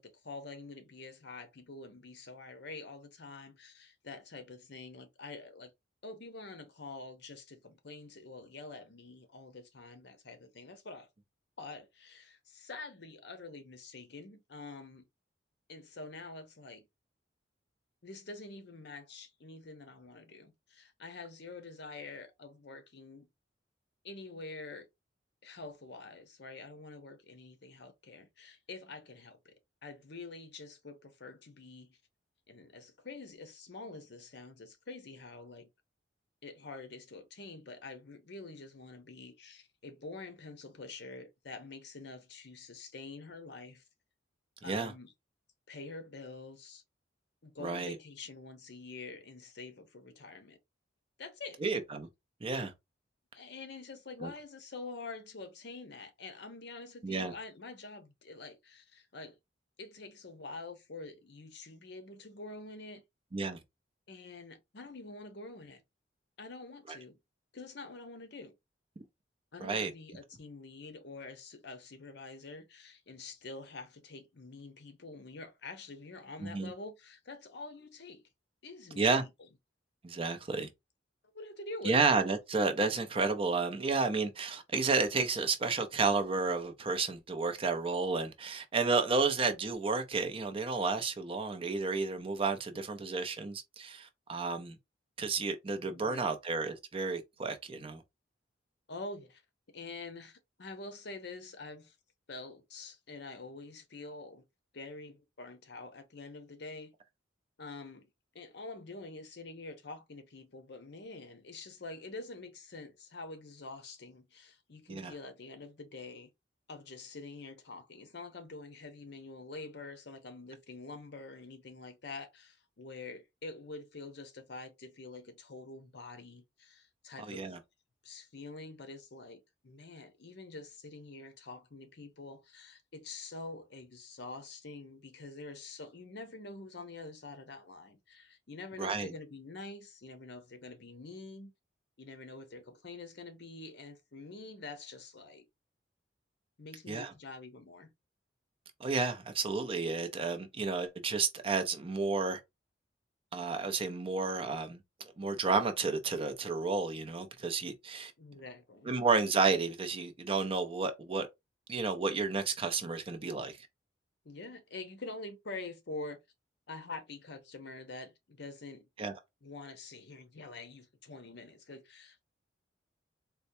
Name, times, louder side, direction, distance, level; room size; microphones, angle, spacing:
voice 1, 0.0-5.7 6.0-11.1 11.6-15.0 15.7-16.9 18.0-23.3 24.0-24.9 25.4-29.5 29.8-32.0 32.5-35.7 36.4-43.8 44.6-45.1 45.7-46.8 47.4-50.6 51.2-51.6 53.3-59.4 59.8-63.0 64.1-65.8 66.4-67.2 67.5-68.5 69.5-78.2 78.6-79.3 81.3-82.2 92.7-92.8 95.8-96.3 98.9-99.4 99.7-101.9 102.3-104.4 104.7-106.9 107.6-108.1 108.3-116.3 116.7-127.5 128.0-141.5 142.0-145.4 146.6-147.9 158.2-158.9 164.2-166.2 166.7-168.9 169.4-172.2, left 3 dB, 65° left, 0.8 m, -46 dB
voice 2, 47.6-47.9 51.6-52.1 52.4-52.7 54.2-54.3 57.0-57.3 63.3-63.6 66.9-67.0 69.6-69.9 76.4-76.7 79.0-79.2 80.0-80.7 81.8-94.8 95.2-98.0 114.9-115.1 127.3-127.6 138.8-139.1 146.9-147.1 148.8-152.4 153.3-154.8 155.2-158.1 158.9-161.3 161.7-163.6 169.0-169.2, right 4 dB, 30° right, 0.5 m, -31 dB
4.2 x 2.2 x 2.6 m
head